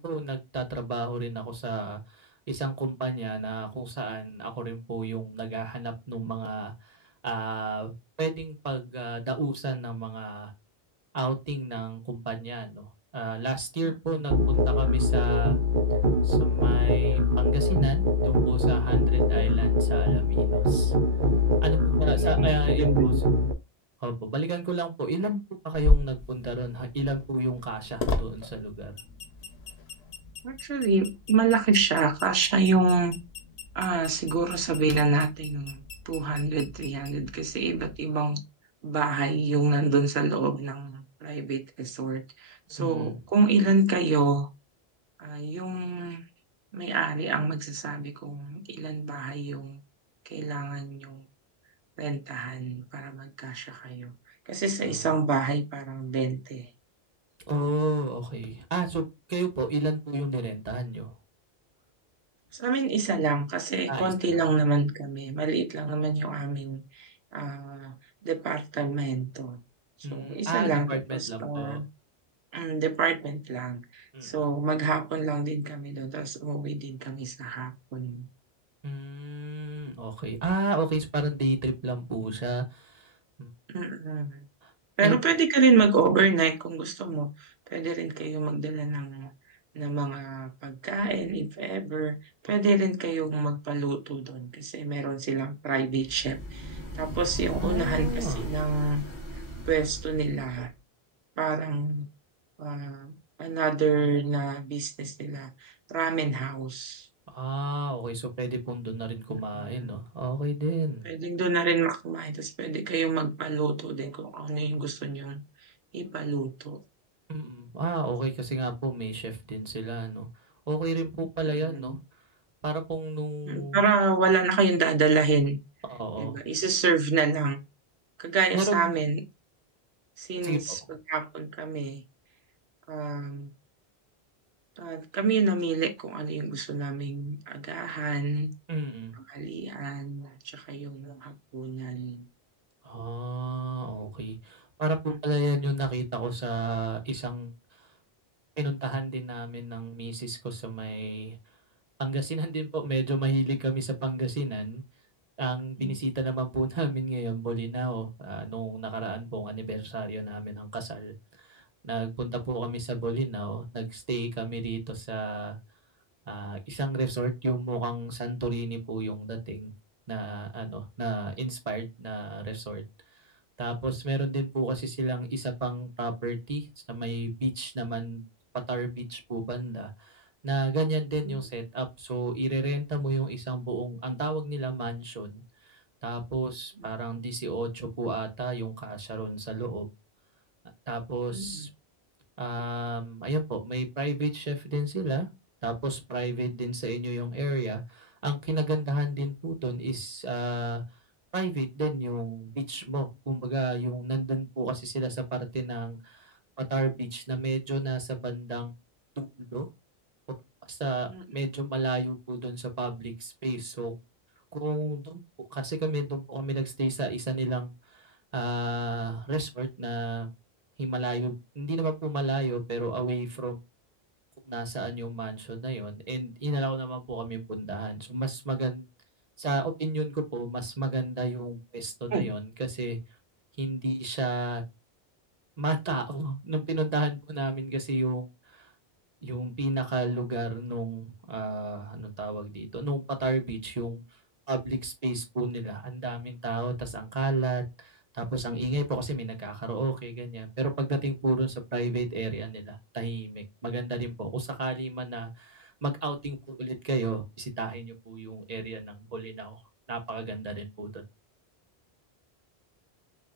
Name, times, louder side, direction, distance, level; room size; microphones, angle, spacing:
voice 1, 0.0-7.0 7.2-10.5 11.1-12.9 13.1-15.6 16.2-20.9 21.6-23.1 24.0-28.9 42.8-43.2 54.8-55.0 57.5-61.1 63.9-64.4 70.0-71.8 74.1-74.4 78.8-83.1 83.4-83.5 84.6-84.7 85.0-85.2 97.6-98.5 107.3-111.1 117.3-120.3 120.7-122.0 122.6-123.8 125.9-126.4 128.5-128.9 130.4-130.8 138.7-139.2 142.8-147.5 148.6-151.4 152.0-154.8 155.4-165.6 166.3-169.7 170.1-172.8 173.6-178.2 178.7-185.4 185.7-189.9 190.9-191.7 192.4-195.3 195.6-200.8 201.3-208.7 209.2-209.7 210.7-214.0 214.5-215.2 215.5-220.3 220.8-223.6 224.5-228.9 229.4-233.0 233.6-234.6 235.6-238.7 239.2-244.0 244.5-259.6 259.9-261.0, right 2 dB, 40° right, 1.0 m, -31 dB
Musical instrument, 14.3-23.5, left 2 dB, 60° right, 0.7 m, -23 dB
voice 2, 19.3-19.7 21.9-23.5 30.4-33.2 33.7-38.4 38.8-44.5 45.2-46.2 46.7-49.8 50.3-51.3 52.0-54.1 54.5-56.7 62.5-67.9 68.2-69.6 70.1-71.9 72.5-78.3 83.7-84.4 85.0-89.3 89.7-92.2 92.4-99.0 99.7-100.7 101.4-102.1 102.6-107.1 109.3-110.0 111.1-116.8 121.4-122.0 123.5-125.6 126.2-127.6 128.2-129.2 130.2-132.0 132.9-133.5 134.8-138.5 139.3-142.3 155.8-155.9 181.2-181.3 186.8-186.9 191.3-191.5 211.1-211.2 232.1-232.3, right 4 dB, 75° right, 1.1 m, -27 dB
sound 1, 25.7-38.0, left 2 dB, 85° left, 1.3 m, -34 dB
sound 2, 96.0-100.7, equal, 50° left, 1.5 m, -36 dB
6.7 x 2.6 x 2.4 m
omnidirectional pair, 1.1 m